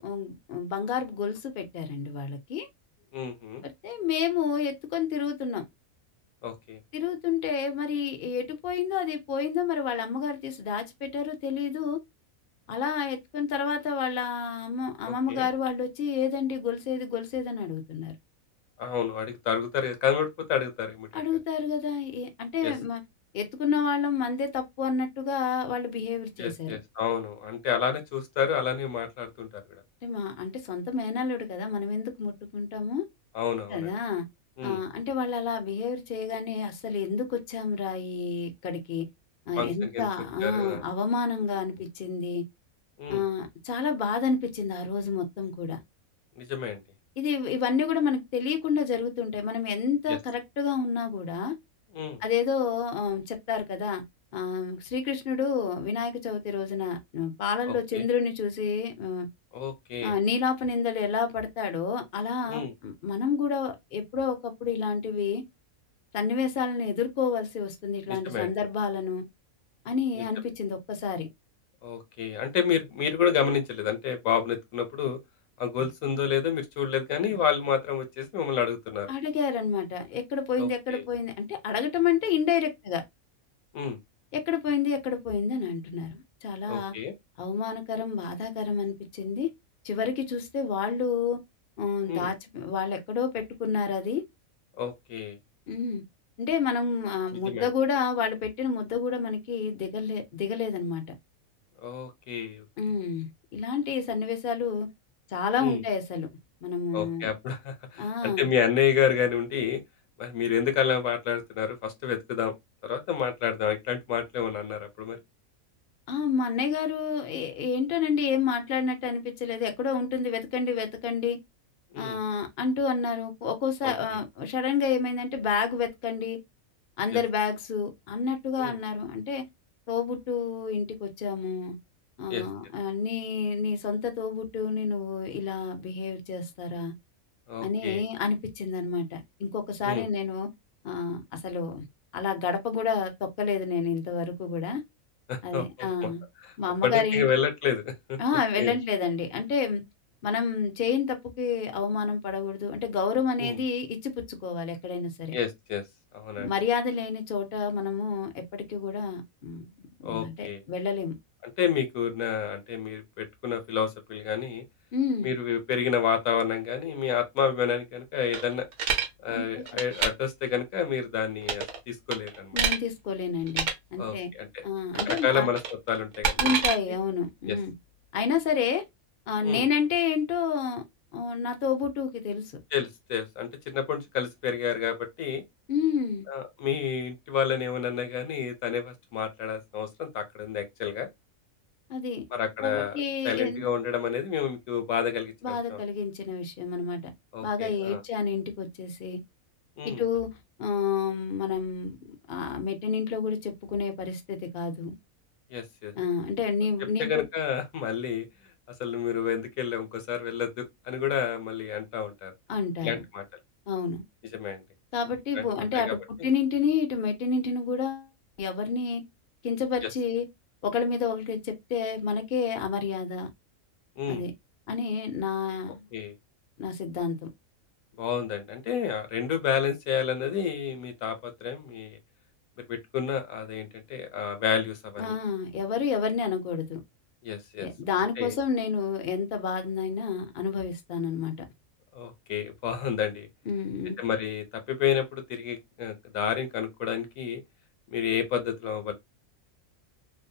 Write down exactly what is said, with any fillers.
హ్మ్. హ్మ్. బంగారపు గొలుసు పెట్టారండి వాళ్ళకి. హుహు. అయితే మేము ఎత్తుకొని తిరుగుతున్నాం. ఓకే. తిరుగుతుంటే మరి ఎటు పోయిందో అది పోయిందో మరి వాళ్ళ అమ్మగారు తీసి దాచిపెట్టారో తెలీదు. అలా ఎత్తుకున్న తర్వాత వాళ్ళ అమ్మ అమ్మమ్మ ఓకే. గారు వాళ్ళొచ్చి "ఏదండి గొలుసేది? గొలుసేదని" అడుగుతున్నారు. అవును. అడుగుతా అడుగుతారు కదా! కనబడకపోతే అడుగుతారు ఇమ్మీడియేట్‌గా. అడుగుతారు గదా! ఎ అంటే యెస్. మ ఎత్తుకున్న వాళ్ళం మనదే తప్పు అన్నట్టుగా వాళ్ళు బిహేవియర్ యెస్. చేశారు. యెస్. అవును. అంటే అలానే చూస్తారు. అలానే మాట్లాడుతుంటారు గూడా. అంటే మా అంటే సొంత మేనల్లుడు కదా! మనమెందుకు ముట్టుకుంటాము కదా! అవునవునండి. హ్మ్. ఆహ్, అంటే వాళ్ళలా బిహేవియర్ చేయగానే అస్సలు ఎందుకొచ్చాంరా ఈ ఇక్కడికి ఆహ్, ఎంత ఫంక్షన్‌కి ఆ! ఎందుకొచ్చారు అని. అవమానంగా అనిపిచ్చింది. హ్మ్. ఆహ్, చాలా బాధనిపిచ్చింది ఆ రోజు మొత్తం కూడా. నిజమే అండి. ఇది ఇవన్నీ గూడా మనకు తెలియకుండా జరుగుతుంటాయి. మనం ఎంత యెస్. కరెక్ట్‌గా ఉన్నా గూడా హ్మ్. అదేదో ఆహ్, చెప్తారు కదా! ఆహ్, శ్రీకృష్ణుడు వినాయక చవితి రోజున హ్మ్, పాలల్లో ఓకే. చంద్రుడిని చూసి ఆహ్, ఓకే. ఆ! నీలాప నిందలు ఎలా పడతాడో అలా హ్మ్. హ్మ్, మనం గూడా ఎప్పుడో ఒకప్పుడు ఇలాంటివి సన్నివేశాలను ఎదుర్కోవాల్సి వస్తుంది. ఇట్లాంటి నిజమే అండి. సందర్భాలను అని నిజమే. అనిపిచ్చింది ఒక్కసారి. ఓకే. అంటే మీరు మీరు గూడా గమనించలేదు. అంటే బాబునెత్తుకున్నప్పుడు ఆ గొలుసుందో లేదో మీరు చూడలేదు కానీ వాళ్ళు మాత్రం వచ్చేసి మిమ్మల్ని అడుగుతున్నారు. అడిగారనమాట. ఎక్కడ పోయింది? ఎక్కడ ఓకే. పోయింది? అంటే అడగటం అంటే ఇండైరెక్ట్‌గా. హ్మ్. ఎక్కడ పోయింది? ఎక్కడ పోయింది? అని అంటున్నారు. చాలా ఓకే. అవమానకరం, బాధాకరం అనిపిచ్చింది. చివరికి చూస్తే వాళ్ళు ఆహ్, హ్మ్. దాచి వాళ్ళెక్కడో పెట్టుకున్నారది. ఓకే. హ్మ్. అంటే మనం ఆహ్, నిజమే ముద్ద అండి. గూడా వాళ్ళు పెట్టిన ముద్ద గూడా మనకి దిగలే దిగలేదనమాట. ఓకే. ఓకే. హ్మ్. ఇలాంటి సన్నివేశాలు చాలా హ్మ్. ఉంటాయసలు. మనము ఓకే. అప్పుడు ఆ! అంటే మీ అన్నయ్య గారు గానివుండి, మరి మీరెందుకలా మాట్లాడుతున్నారు? ఫస్ట్ వెతుకుదాం. తర్వాత మాట్లాడదాం. ఇట్లాంటి మాటలేమన్నా అన్నారా అప్పుడు మరి? ఆ! మా అన్నయ్య గారు ఏ ఏంటోనండి ఏం మాట్లాడినట్టు అనిపించలేదు. ఎక్కడో ఉంటుంది వెతకండి, వెతకండి హ్మ్. ఆహ్, అంటూ అన్నారు. ఒక్కోసా ఓకే. ఆహ్, సడెన్‌గా ఏమైందంటే బ్యాగ్ వెతకండి, అందరి యెస్. బ్యాగ్సు అన్నట్టుగా హ్మ్. అన్నారు. అంటే తోబుట్టువు ఇంటికొచ్చాము. యెస్. ఆహ్, యెస్. ఆహ్, నీ నీ సొంత తోబుట్టువుని నువ్వు ఇలా బిహేవ్ చేస్తారా? అని ఓకే. అనిపించిందనమాట. ఇంకొకసారి హ్మ్. నేను ఆహ్, అసలు అలా గడప గూడా తొక్కలేదు నేను ఇంతవరకు గూడా. అదే. ఆ! మా అప్పటినుంచి అమ్మగారి ఇక వెళ్ళట్లేదు. ఆ! ఓకే. వెళ్ళట్లేదండి. అంటే మనం చేయని తప్పుకి అవమానం పడగూడదు. అంటే గౌరవం హ్మ్. అనేది ఇచ్చిపుచ్చుకోవాలి ఎక్కడైనా సరే. యెస్. యెస్. అవునండి. మర్యాద లేని చోట మనము ఎప్పటికి గూడా హ్మ్. అంటే ఓకే. వెళ్ళలేము. అంటే మీకు నా అంటే మీరు పెట్టుకున్న ఫిలాసఫీలు గాని, హ్మ్. మీరు పెరిగిన వాతావరణం గాని, మీ ఆత్మాభిమానానికి గనుక ఏదన్నా ఆహ్, అంటే అ అడ్డొస్తే గనుక మీరు దాన్ని తీసుకోలేరన్నమాట. నేను తీసుకోలేనండి. అంతే. ఓకే. అంటే ఆ! అంటే రకరకాల ఆహ్, మనస్తత్వాలుంటాయి ఉంటాయి. కాబట్టి అవును. యెస్. హ్మ్. అయినా సరే ఆహ్, హ్మ్. నేనంటే ఏంటో ఆహ్, నా తోబుట్టువుకి తెలుసు. తెలుసు. తెలుసు. అంటే చిన్నప్పటి నుంచి కలిసి పెరిగారు గాబట్టి హ్మ్. ఆహ్, మీ ఇంటి వాళ్ళని ఏమనన్నా గాని తనే ఫస్ట్ మాట్లాడాల్సిన అవసరం అక్కడుంది యాక్చువల్‌గా. అది. మరక్కడ కాబట్టి ఎన్ సైలెంట్‌గా ఉండడం అనేది మేము మీకు బాధ కలిగించిన బాధ అంశం. కలిగించిన విషయం అనమాట. బాగా ఓకే. ఆ! ఏడ్చాను ఇంటికొచ్చేసి. హ్మ్. ఇటు ఆహ్, మనం ఆహ్, మెట్టనింట్లో గూడా చెప్పుకునే పరిస్థితి కాదు. యెస్. యెస్. ఆ! అంటే నీవు చెప్తే నీవు గనక మళ్ళీ అసలు మీరు ఎందుకెళ్ళావు ఇంకోసారి వెళ్ళొద్దు అని గూడా మళ్ళీ అంటా ఉంటారు. అంటారు. ఇలాంటి మాటలు. అవును. నిజమే అండి. కాబట్టి బొ అంటే ఇలాంటివుంటాయి అటు కాబట్టి పుట్టినింటిని, ఇటు మెట్టినింటిని గూడా ఎవరిని యెస్. కించపరిచి ఒకళ్ళ మీద ఒకళ్ళకి చెప్తే మనకే అమర్యాద. హ్మ్. అది. అని నా ఓకే. నా సిద్ధాంతం. బావుందండి. అంటే రెండు బ్యాలెన్స్ చేయాలన్నది మీ తాపత్రయం. మీ మీరు పెట్టుకున్న అదేంటంటే ఆహ్, వాల్యూస్ ఆ! అవన్నీ. ఎవరు ఎవరిని అనకూడదు. యెస్. ఎ యెస్. అంటే దానికోసం నేను ఎంత బాధనైనా అనుభవిస్తాననమాట. ఓకే. బావుందండి. హ్మ్. అయితే మరి తప్పిపోయినప్పుడు తిరిగి ఆహ్, దారిని కనుక్కోవడానికి మీరు ఏ పద్ధతిలో అవ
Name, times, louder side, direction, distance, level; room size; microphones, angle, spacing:
voice 1, 0.0-2.7 3.8-5.6 6.9-12.0 12.7-18.2 21.1-23.0 23.3-26.8 30.0-33.0 33.7-34.3 34.6-39.1 39.5-42.4 43.1-45.8 47.2-51.5 52.2-54.0 54.3-59.3 60.0-65.4 66.1-69.2 69.9-71.3 75.8-75.9 77.3-77.4 79.1-83.0 84.3-86.9 87.4-89.5 89.8-91.4 91.8-94.2 95.7-96.0 96.4-101.1 102.8-104.9 105.3-106.3 106.6-107.3 108.0-108.5 116.1-121.4 122.0-126.4 127.0-129.4 129.9-131.8 132.2-136.9 137.6-140.5 140.8-141.8 142.1-144.8 145.4-146.2 146.6-147.2 148.2-149.8 150.2-154.1 154.4-155.4 156.4-159.7 160.0-161.2 164.9-165.3 169.3-169.5 169.7-169.8 172.5-174.3 174.6-175.5 176.4-177.7 178.1-178.8 179.3-180.8 181.1-182.5 185.7-186.2 191.9-192.2 192.6-193.7 195.4-197.0 197.4-199.2 199.8-205.0 206.0-207.2 212.5-213.0 213.7-214.0 214.9-218.1 218.4-219.0 219.4-220.2 220.6-223.3 224.1-224.3 224.7-225.9 226.6-227.3 235.0-236.8 237.6-241.4 243.5-244.0, left 6 dB, 60° left, 0.5 m, -29 dB
voice 2, 3.1-3.6 6.4-6.8 15.1-15.5 18.8-21.1 22.6-22.7 26.4-29.8 33.3-33.9 34.6-34.8 39.6-40.1 40.4-40.8 43.0-43.2 46.4-46.8 50.1-50.2 51.9-52.2 57.7-58.0 59.5-60.1 62.5-62.7 68.1-68.5 70.2-70.3 71.8-75.2 75.6-79.1 80.6-81.0 83.7-84.0 86.7-87.1 92.1-92.3 94.8-95.4 97.4-97.7 101.8-102.6 105.6-105.8 106.9-109.8 110.2-112.5 112.8-115.2 121.9-122.2 123.8-123.9 127.1-127.2 128.6-128.8 132.3-132.4 137.5-138.0 139.8-140.1 145.3-146.1 146.8-148.2 148.6-148.8 153.4-153.6 155.3-155.8 156.1-156.5 160.0-160.6 161.4-164.6 165.2-168.7 169.2-172.6 174.0-174.6 175.1-175.6 175.9-176.5 177.5-177.6 179.4-179.7 182.7-185.4 186.3-191.1 192.3-193.0 193.2-195.8 197.3-198.0 199.8-200.0 205.5-205.9 207.0-208.3 208.8-212.3 212.8-213.2 214.3-214.6 215.3-216.0 219.8-219.9 224.0-224.2 225.9-226.1 228.0-232.0 232.6-235.1 237.2-237.7 238.2-238.3 241.9-243.3 244.0-247.4 247.9-248.9, left 8 dB, 75° left, 1.0 m, -29 dB
sound 1, 168.3-169.1 169.7-170.1 171.4-171.8 172.1-172.8 173.5-173.7 174.9-175.3 175.6-176.8, right 6 dB, 65° right, 0.9 m, -27 dB
2.6 x 2.0 x 2.6 m
omnidirectional pair, 1.5 m